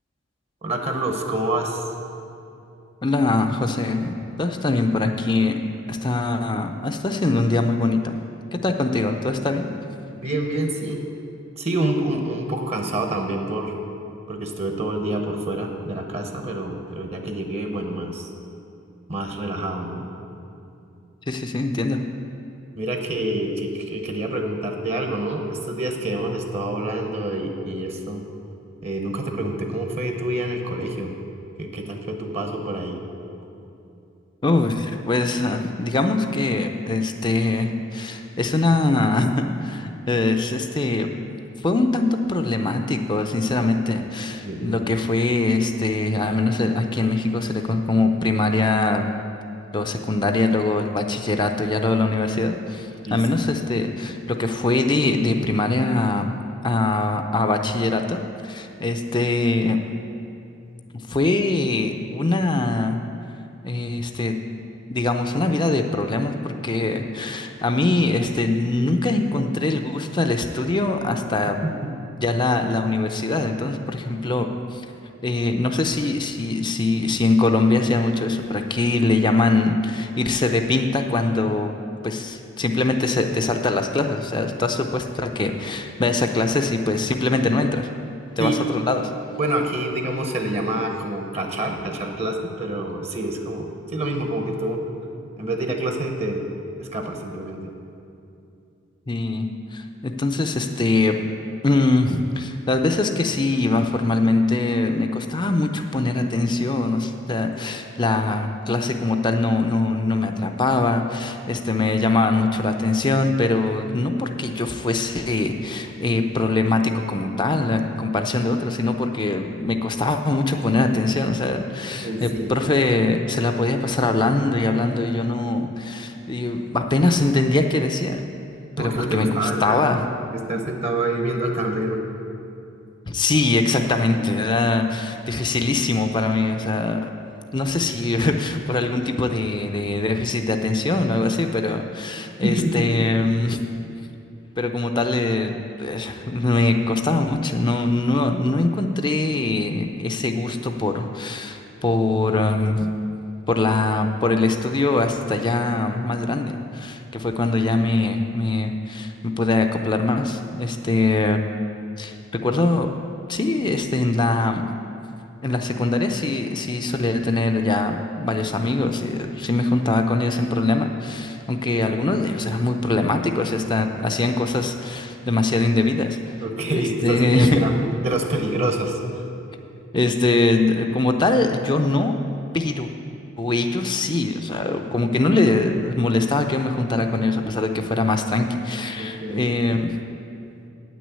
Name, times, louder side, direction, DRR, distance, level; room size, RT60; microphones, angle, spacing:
voice 1, 0.6-1.8 10.1-11.0 11.6-13.7 14.3-18.3 19.1-20.0 22.8-28.2 28.8-31.1 31.6-33.0 44.4-44.8 53.1-53.4 71.6-71.9 88.4-88.7 89.4-94.8 95.4-96.4 96.8-97.7 122.0-122.5 128.8-129.9 130.3-132.0 142.4-142.9 176.4-179.0 189.0-189.4, right 1 dB, 35° right, 4 dB, 0.9 m, -27 dB
voice 2, 3.0-5.6 5.9-8.2 8.5-9.7 21.3-22.1 34.4-41.1 41.6-49.1 49.7-56.3 56.6-59.8 61.1-63.0 63.6-64.4 64.9-71.6 72.2-74.8 75.2-81.7 82.0-87.9 88.4-89.1 99.1-99.5 99.7-101.2 101.6-128.2 128.8-130.0 133.1-137.1 137.5-143.6 144.6-152.9 153.5-161.4 162.0-162.1 162.4-162.9 163.3-164.6 165.4-176.3 176.6-177.7 179.9-182.2 182.5-182.9 183.4-189.9, left 2 dB, 25° left, 6 dB, 0.5 m, -22 dB
8.7 x 6.2 x 8.3 m, 2.7 s
head